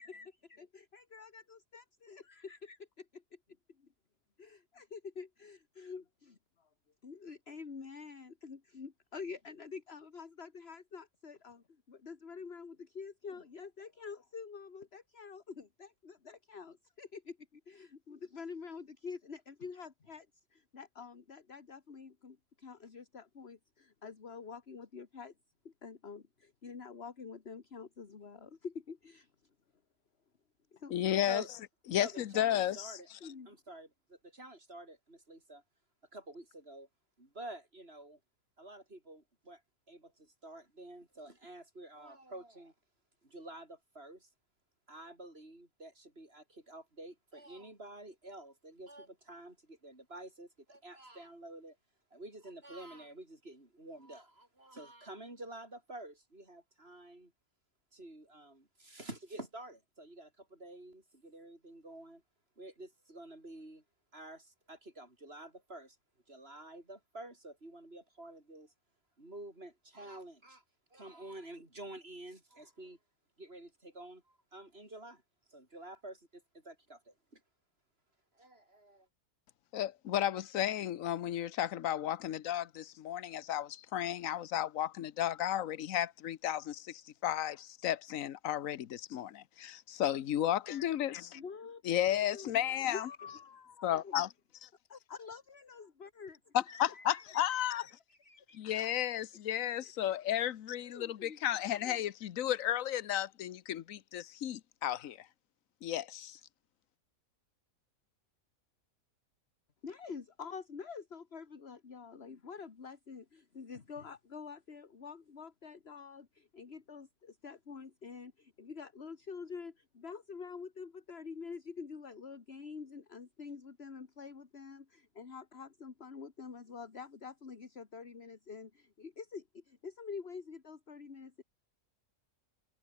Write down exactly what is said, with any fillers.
Hey girl, I got those steps in. Amen. Oh yeah, and I think um, Apostle Doctor Hasnot said, um, "Does running around with the kids count?" Yes, that counts too, Mama. That counts. That that, that counts. With the, running around with the kids, and if you have pets, that um that that definitely can count as your step points as well. Walking with your pets and um getting out walking with them counts as well. So, Yes, so, yes, so it does. Started, I'm sorry, the, the challenge started, Miss Lisa, a couple weeks ago, but you know, a lot of people weren't able to start then. So as we are approaching July the first, I believe that should be our kickoff date for anybody else. That gives people time to get their devices, get the apps downloaded. Like, we just in the preliminary, we just getting warmed up. So coming July the first, you have time to um to get started. So you got a couple days to get everything going. We're, this is going to be our, our kickoff, July the first. July the first. So if you want to be a part of this movement challenge, come on and join in as we get ready to take on um in July. So July first is, is our kickoff day. Uh, what I was saying um, when you were talking about walking the dog this morning, as I was praying, I was out walking the dog. I already have three thousand sixty-five steps in already this morning. So you all can do this. Yes, ma'am. So I'll... I love hearing those birds. Yes, yes. So every little bit counts. And hey, if you do it early enough, then you can beat this heat out here. Yes. That is awesome. That is so perfect, like y'all. Like, what a blessing to just go out, go out there, walk, walk that dog, and get those step points in. If you got little children, bounce around with them for thirty minutes. You can do like little games and, and things with them, and play with them, and have have some fun with them as well. That would definitely get your thirty minutes in. It's a, there's so many ways to get those thirty minutes in.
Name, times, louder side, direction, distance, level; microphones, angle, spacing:
voice 1, 0.0-3.2 3.8-3.9 4.4-6.7 7.0-20.3 20.5-25.3 25.7-29.3 30.8-30.9 33.2-33.5 91.3-91.8 92.1-94.2 94.9-96.4 96.7-97.6 98.1-98.6 99.8-99.9 100.4-100.5 100.7-101.4 101.9-102.0 109.8-131.4, left 5 dB, 45° left, 1.9 m, -47 dB
voice 2, 30.9-31.4 31.9-32.9 79.7-89.7 90.0-91.4 91.8-93.1 93.8-94.3 96.5-97.8 98.5-105.2 105.8-106.4, left 11 dB, 70° left, 1.2 m, -33 dB
voice 3, 32.0-33.1 33.5-35.6 36.1-36.9 37.2-38.2 38.6-39.6 39.9-42.7 43.2-44.3 44.9-51.8 52.1-57.3 57.9-62.2 62.6-63.8 64.1-66.0 66.3-68.7 69.2-70.6 70.9-73.0 73.4-75.2 75.5-77.4 78.3-79.1, right 1 dB, 45° right, 5.8 m, -49 dB
omnidirectional pair, 1.5 m